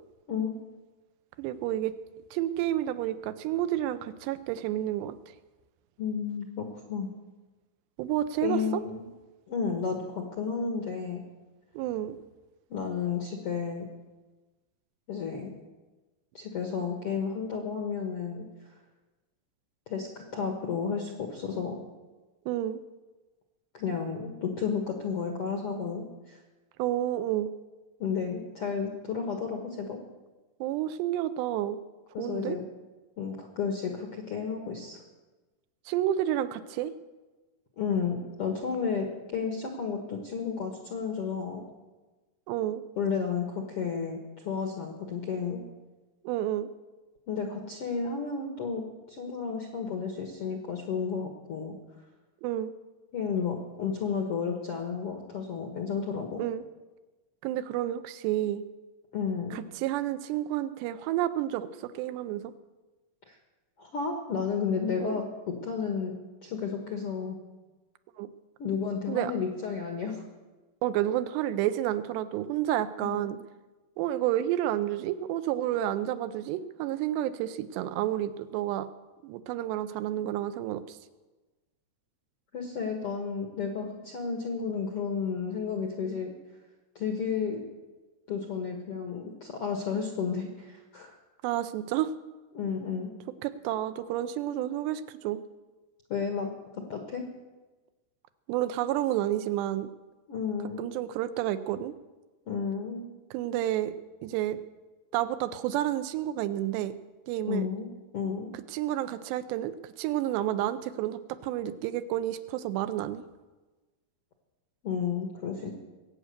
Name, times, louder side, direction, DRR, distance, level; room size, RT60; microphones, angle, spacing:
voice 1, 1.4-1.9 2.3-5.1 8.0-8.8 11.7-12.2 22.5-22.8 26.8-27.5 30.6-31.8 32.2-32.6 35.9-36.9 42.5-42.8 46.2-46.7 52.4-52.7 56.4-56.6 57.4-58.6 59.5-62.5 65.0-65.2 68.2-68.3 69.1-69.3 70.8-73.4 74.0-78.9 79.2-81.0 91.4-92.1 93.4-95.4 98.5-99.9 100.8-101.9 103.3-103.9 104.2-104.6 105.1-107.0 107.3-107.7 108.5-113.2, right 12 dB, 85° right, 11 dB, 2.9 m, -30 dB
voice 2, 6.0-7.1 8.4-9.0 9.5-11.2 12.7-13.9 15.1-15.5 16.3-18.4 19.9-21.8 23.7-26.4 28.0-30.0 32.1-32.6 33.2-35.0 37.8-41.6 43.0-45.6 47.3-48.8 49.1-51.7 53.1-56.4 59.1-59.6 63.3-63.4 63.8-65.2 65.6-66.1 66.4-67.4 68.6-70.2 73.0-73.3 82.5-86.3 86.9-87.6 88.3-91.1 92.5-93.1 96.1-96.5 96.7-97.2 100.3-100.9 102.5-103.1 107.5-107.9 108.1-108.5 114.8-115.8, left 6 dB, 70° left, 2 dB, 1.4 m, -32 dB
22.0 x 8.6 x 6.6 m, 1.2 s
omnidirectional pair, 4.8 m